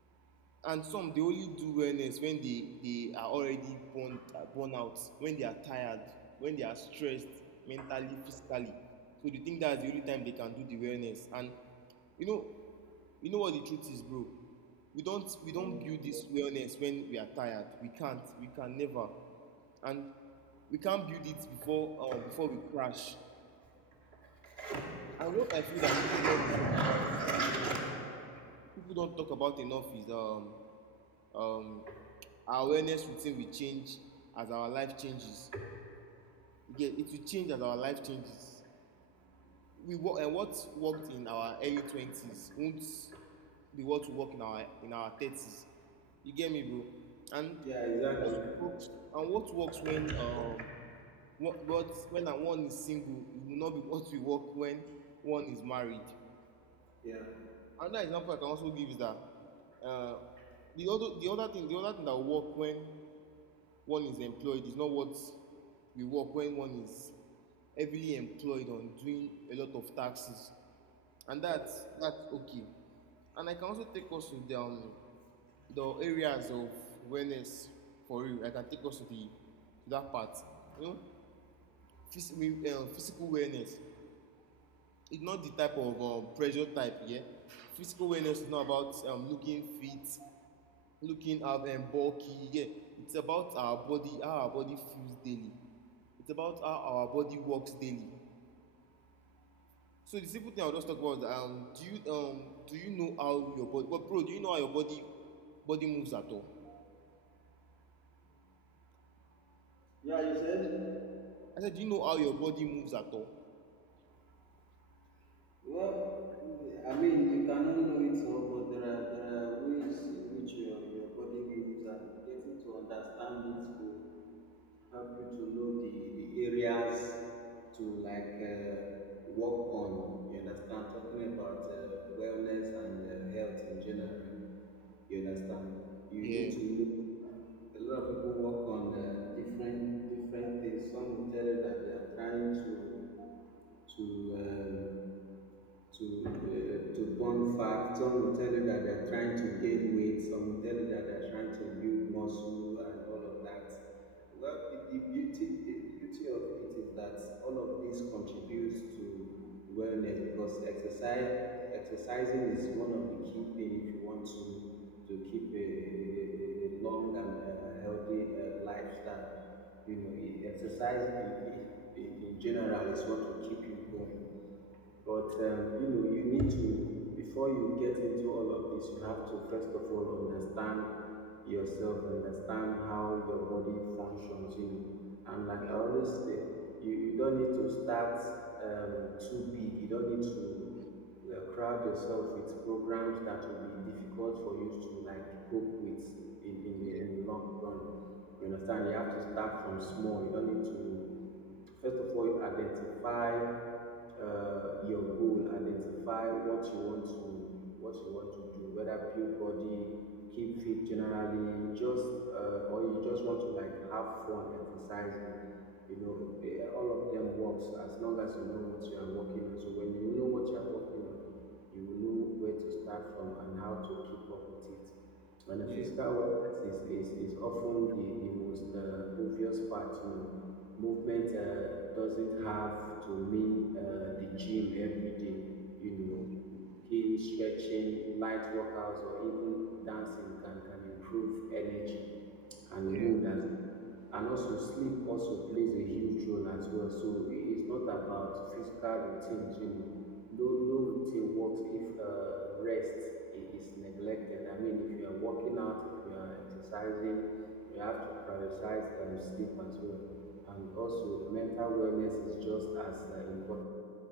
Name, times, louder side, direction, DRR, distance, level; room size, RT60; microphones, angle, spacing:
voice 1, 0.6-6.0 6.4-7.2 7.7-8.7 9.2-11.5 12.2-12.5 13.2-14.3 14.9-19.1 19.8-20.1 20.7-23.2 25.2-26.4 26.9-27.0 28.8-30.5 31.3-31.8 32.5-34.0 34.3-35.5 36.7-38.6 39.8-43.1 43.7-45.6 46.2-46.9 47.3-47.6 48.2-48.7 49.1-50.7 51.4-54.8 55.2-56.0 57.8-59.2 59.8-60.2 60.7-62.9 63.9-65.3 65.9-66.9 67.8-70.5 71.3-72.7 73.4-74.9 75.7-76.7 77.0-77.7 78.1-79.3 79.9-80.3 80.8-81.0 82.1-83.8 85.1-87.2 87.5-90.0 91.0-92.7 93.0-95.5 96.3-98.1 100.1-105.0 105.7-106.5 111.6-113.3 121.5-121.6 136.2-136.6 155.5-155.6 176.4-176.5 185.6-185.8 196.8-197.1 225.6-226.0 236.1-236.3 242.8-243.1, right 10 dB, 80° right, 14 dB, 0.6 m, -37 dB
voice 2, 24.4-24.9 25.2-25.3 25.8-27.8 31.9-32.0 35.5-35.6 43.1-43.2 47.6-48.4 49.9-50.2 57.0-57.3 71.5-71.6 80.7-80.8 90.2-90.3 106.7-106.8 110.0-110.7 115.6-116.1 116.4-124.0 124.9-127.1 127.8-128.9 129.2-130.0 130.3-134.3 135.1-135.7 136.1-136.8 137.2-137.3 137.7-143.4 144.0-144.9 146.0-153.6 154.3-155.8 156.2-158.7 159.0-159.3 159.7-161.4 161.7-164.6 165.1-169.3 169.9-171.6 171.9-174.2 175.1-180.9 181.4-184.8 185.3-186.4 186.8-188.1 188.6-190.7 191.2-195.2 195.5-196.0 196.4-197.9 198.4-201.0 201.8-203.5 204.1-207.5 207.8-209.9 210.4-215.4 215.9-221.2 221.7-224.0 224.3-224.8 225.5-226.3 226.6-230.3 230.8-232.8 233.1-235.4 235.8-236.1 236.5-236.6 236.9-242.0 242.7-243.4 244.1-249.9 250.3-252.9 253.3-257.2 257.7-260.0 260.4-263.6, right 3 dB, 55° right, -2 dB, 2.4 m, -36 dB
13.0 x 5.1 x 6.7 m, 2.6 s
hypercardioid pair, 95°, 49 cm